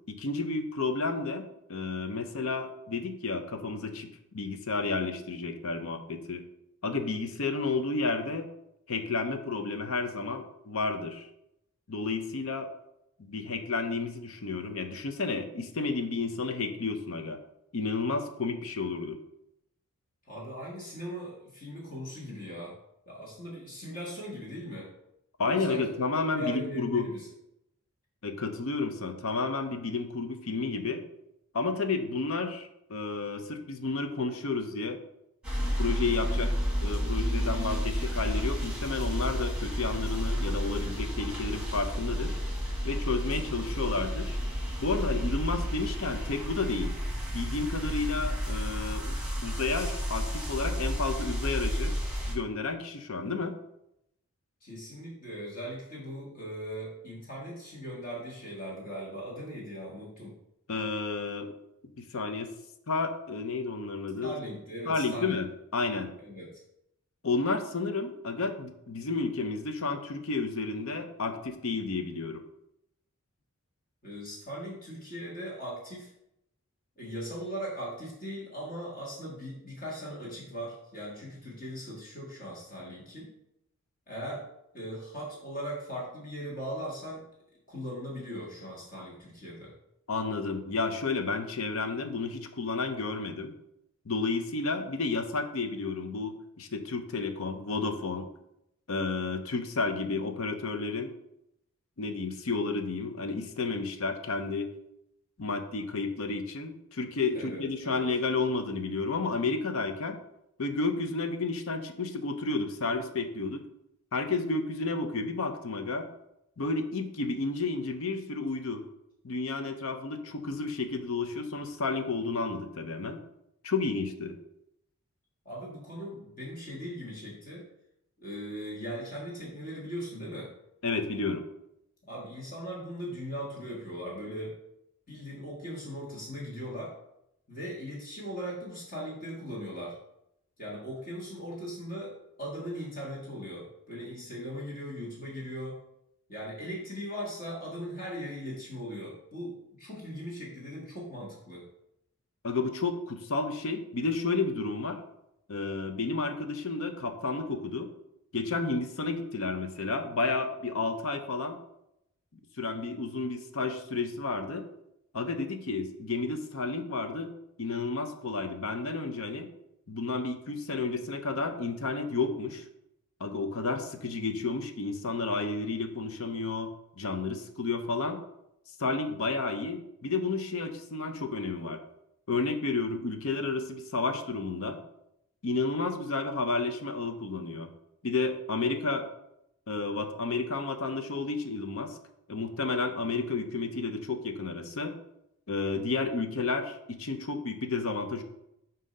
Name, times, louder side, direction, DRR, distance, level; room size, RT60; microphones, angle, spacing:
voice 1, 0.1-1.4 1.7-6.4 6.8-8.5 8.9-11.3 11.9-12.7 13.2-17.4 17.7-19.2 25.4-27.1 28.2-31.0 31.5-35.0 35.6-36.5 36.8-42.4 42.8-44.4 44.8-46.9 47.3-49.2 49.4-52.0 52.3-53.5 60.7-61.5 62.0-62.5 62.9-64.4 64.9-65.5 65.7-66.1 67.2-72.4 90.1-93.5 94.1-98.3 98.9-101.1 102.0-104.7 105.4-110.2 110.6-113.7 114.1-116.1 116.6-118.8 119.2-123.2 123.6-124.3 130.8-131.4 152.4-155.0 155.5-157.9 158.3-161.6 162.6-164.6 165.1-167.3 167.6-169.5 169.9-172.6 173.2-178.2 178.8-181.8 182.3-184.8 185.4-187.7 188.0-189.1 189.7-191.9 192.3-194.9 195.5-198.2, left 3 dB, 65° left, 7 dB, 0.6 m, -31 dB
voice 2, 20.3-22.8 23.1-24.9 25.4-26.0 26.3-27.3 54.6-60.4 64.2-65.4 66.2-66.5 74.0-76.1 77.0-83.3 84.1-84.5 84.7-87.2 87.7-89.7 107.3-108.0 125.5-127.7 128.2-130.5 132.1-134.6 135.1-136.9 137.5-140.0 140.6-145.8 146.3-151.7, equal, 40° left, -4 dB, 1.7 m, -39 dB
sound 1, 35.4-52.3, equal, 5° right, 1.6 m, -31 dB
7.4 x 2.8 x 5.3 m, 0.81 s
head